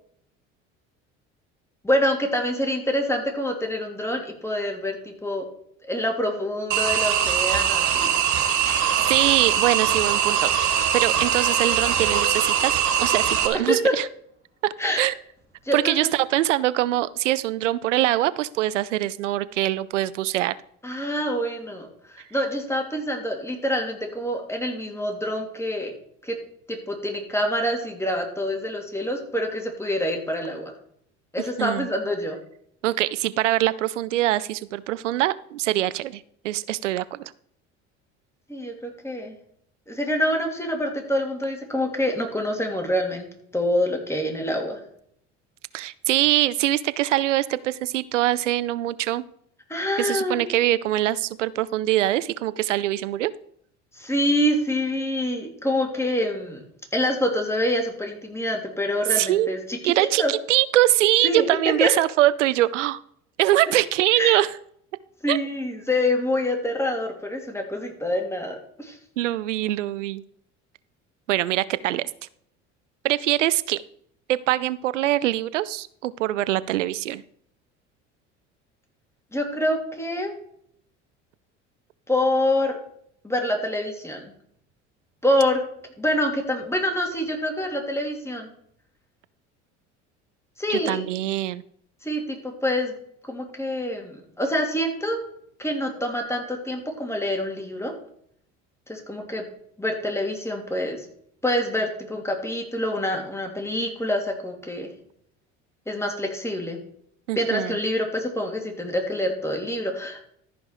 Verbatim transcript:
Bueno, aunque también sería interesante como tener un dron y poder ver tipo en lo profundo del océano, así. Sí, bueno, sí, buen punto. Pero entonces el dron tiene lucecitas, o sea, sí podemos ver. Yo Porque yo creo que... estaba pensando como si es un dron por el agua, pues puedes hacer snorkel o puedes bucear. Ah, bueno. No, yo estaba pensando literalmente como en el mismo dron que, que tipo tiene cámaras y graba todo desde los cielos, pero que se pudiera ir para el agua. Eso estaba Mm, pensando yo. ok, sí, para ver la profundidad así súper profunda, sería chévere. Es- estoy de acuerdo. Sí, yo creo que sería una buena opción. Aparte, todo el mundo dice como que no conocemos realmente todo lo que hay en el agua. Sí, sí, viste que salió este pececito hace no mucho, que se supone que ¡Ah! vive como en las super profundidades y como que salió y se murió. Sí, sí, vi. Como que mm, en las fotos se veía súper intimidante, pero Sí, realmente es era chiquitito. chiquitico, sí, yo Sí, también vi esa foto y yo, ¡ah! Es muy pequeño. sí, se ve muy aterrador, pero es una cosita de nada. Lo vi, lo vi. Bueno, mira qué tal este. ¿Prefieres que te paguen por leer libros o por ver la televisión? Yo creo que por ver la televisión. Por, bueno, que tam- bueno, no, sí, yo creo que ver la televisión. Yo Sí, también. sí, tipo, pues, como que, o sea, siento que no toma tanto tiempo como leer un libro. Entonces, como que ver televisión, pues, puedes ver tipo un capítulo, una, una película, o sea, como que es más flexible. Mientras que un Ujú. libro, pues supongo que sí tendrías que leer todo el libro.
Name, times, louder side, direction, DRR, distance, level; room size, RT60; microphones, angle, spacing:
voice 1, 1.8-5.5 5.9-8.1 13.7-13.9 14.8-15.1 15.7-15.9 20.8-21.9 22.1-25.9 26.2-26.4 26.7-30.7 31.3-32.4 38.5-39.3 39.9-43.3 43.5-44.8 49.7-50.4 54.0-56.6 56.9-60.3 61.2-61.5 61.8-61.9 64.2-64.3 65.2-69.0 79.3-80.3 82.1-82.8 83.2-84.3 85.2-85.6 86.0-88.5 90.6-91.0 92.0-92.9 93.3-95.2 95.6-97.9 98.9-99.4 99.8-101.0 101.4-104.9 105.9-106.8 107.3-110.2, left 1 dB, 5° left, 2 dB, 3.0 m, -26 dB
sound 1, 6.7-13.5, right 8 dB, 55° right, 1.8 m, -22 dB
sound 2, 7.8-13.5 17.6-17.7, right 3 dB, 25° right, 3.1 m, -40 dB
voice 2, 9.1-10.5 10.9-14.1 14.6-15.1 15.7-20.6 31.6-31.9 32.8-37.2 45.7-49.2 50.0-53.3 59.1-59.5 59.8-63.0 63.4-64.5 65.3-65.4 69.2-70.2 71.3-72.1 73.0-73.8 74.3-77.2 90.7-91.6 107.3-107.8, right 14 dB, 90° right, 17 dB, 0.5 m, -23 dB
14.0 x 5.2 x 4.9 m, 0.66 s
hypercardioid pair, 70°, 36 cm